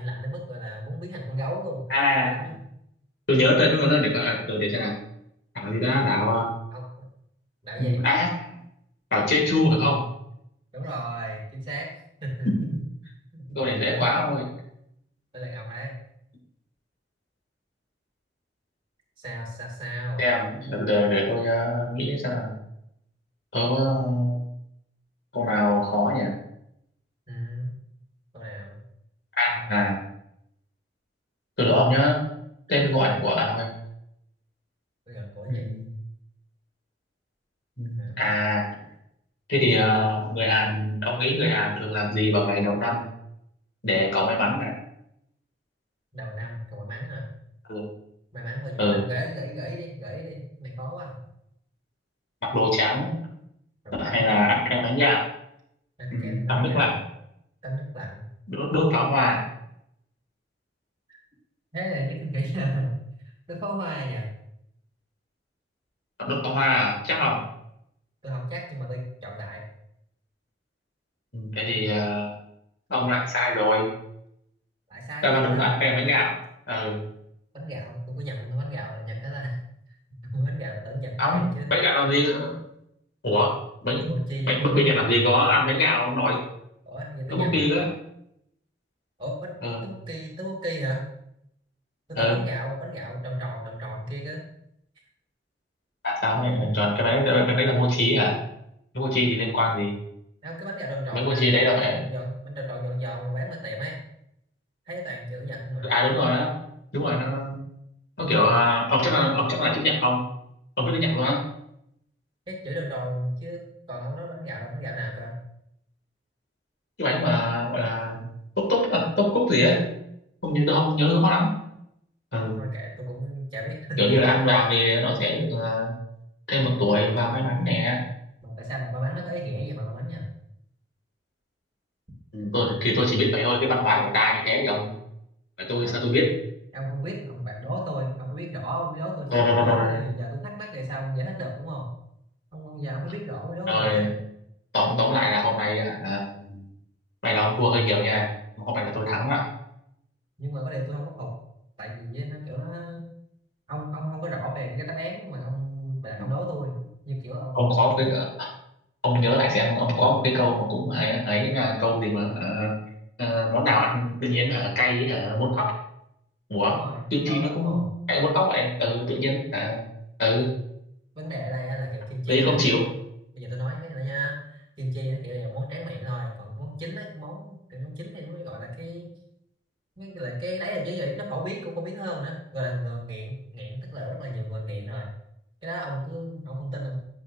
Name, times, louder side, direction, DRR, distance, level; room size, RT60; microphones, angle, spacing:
voice 1, 0.0-1.8 2.2-2.6 6.7-7.1 7.6-8.0 10.7-11.9 12.2-12.5 13.3-14.1 15.3-15.9 19.2-20.3 27.3-27.7 28.3-28.8 29.5-29.8 33.0-33.2 35.1-35.7 38.0-38.2 46.1-47.3 48.3-51.2 53.8-54.3 56.0-57.0 57.6-58.3 61.7-63.0 63.5-64.3 68.2-69.6 71.7-72.0 74.9-75.6 77.5-79.6 80.2-81.7 84.1-85.7 86.8-87.7 89.2-91.1 92.1-94.4 100.4-104.0 104.9-105.9 108.4-108.6 112.5-115.4 122.6-124.2 128.4-130.3 135.8-136.1 136.7-141.9 142.5-144.1 150.4-151.3 151.8-153.0 153.7-156.8 157.1-157.9 166.7-167.9 171.1-173.0 173.3-179.1 180.0-185.1 185.6-187.0, equal, 30° right, -4 dB, 2.4 m, -33 dB
voice 2, 1.9-2.5 3.3-4.9 5.5-6.5 7.8-8.5 9.1-10.0 12.4-12.6 13.5-14.5 20.2-22.5 23.5-24.4 25.3-26.3 29.4-30.0 31.6-32.2 32.7-33.7 35.5-35.8 37.8-38.6 39.5-43.0 43.8-44.7 47.7-47.9 48.8-49.0 52.4-53.2 54.0-55.2 56.1-57.0 58.5-59.4 66.2-67.4 71.3-72.3 72.9-73.9 75.2-76.4 76.7-77.0 81.2-82.6 83.2-83.5 83.8-84.1 84.4-86.4 87.3-87.9 89.6-89.8 92.2-92.4 96.0-98.4 98.9-99.9 101.1-102.0 105.8-106.5 106.9-107.6 108.2-110.2 110.8-111.4 117.0-118.2 118.6-119.8 120.4-121.5 122.3-122.6 124.0-125.9 126.5-128.0 132.3-134.9 135.7-136.3 139.3-140.0 143.7-144.1 144.7-146.6 147.2-148.3 148.7-149.4 157.5-158.5 159.0-162.7 163.2-165.7 166.5-166.8 167.1-167.8 168.1-169.8 170.2-170.5 172.3-172.8, left 1 dB, 70° left, -1 dB, 2.6 m, -23 dB
10.0 x 7.9 x 2.7 m, 0.74 s
head